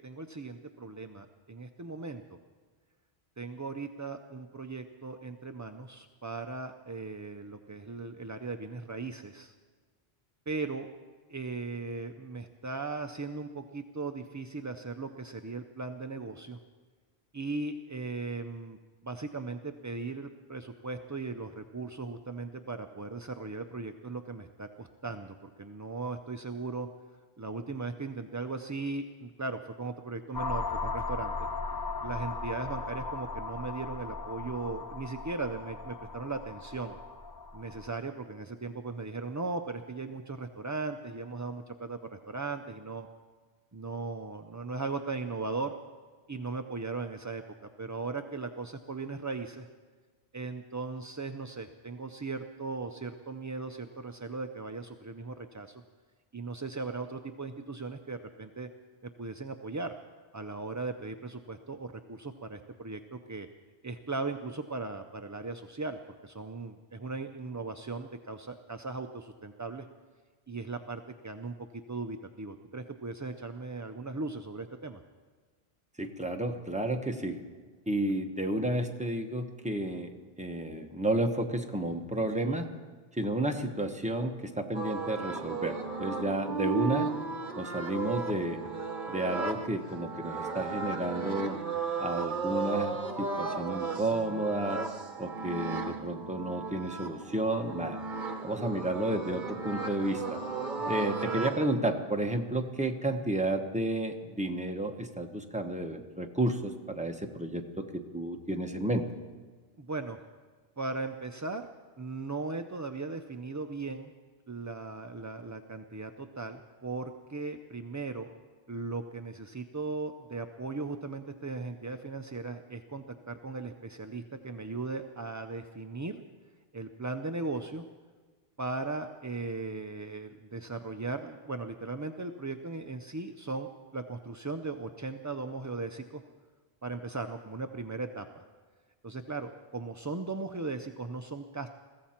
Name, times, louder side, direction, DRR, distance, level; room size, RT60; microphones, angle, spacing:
voice 1, 0.0-2.4 3.4-9.5 10.5-10.9 11.3-16.6 17.3-18.8 19.0-26.9 27.4-31.5 32.0-37.0 37.5-43.1 43.7-45.7 46.3-47.4 47.8-49.7 50.3-55.8 56.3-58.7 59.2-59.9 60.3-63.5 63.8-69.9 70.5-71.5 71.9-75.0 100.8-101.0 109.8-110.2 110.8-111.7 112.0-114.1 114.5-118.3 118.7-126.2 126.7-127.8 128.6-136.2 136.8-138.4 139.0-141.7, right 3 dB, 30° right, 6 dB, 0.3 m, -38 dB
sound 1, 30.3-38.0, left 4 dB, 25° left, 0.6 m, -37 dB
voice 2, 76.0-77.4 77.9-80.1 80.4-82.7 83.1-87.1 87.6-88.6 89.1-91.6 92.0-94.8 95.2-98.0 98.4-100.4 100.9-109.0, right 1 dB, 5° right, 3 dB, 1.0 m, -31 dB
sound 2, 84.7-101.6, right 4 dB, 50° right, 1.3 m, -35 dB
21.5 x 15.5 x 4.4 m, 1.5 s
omnidirectional pair, 1.1 m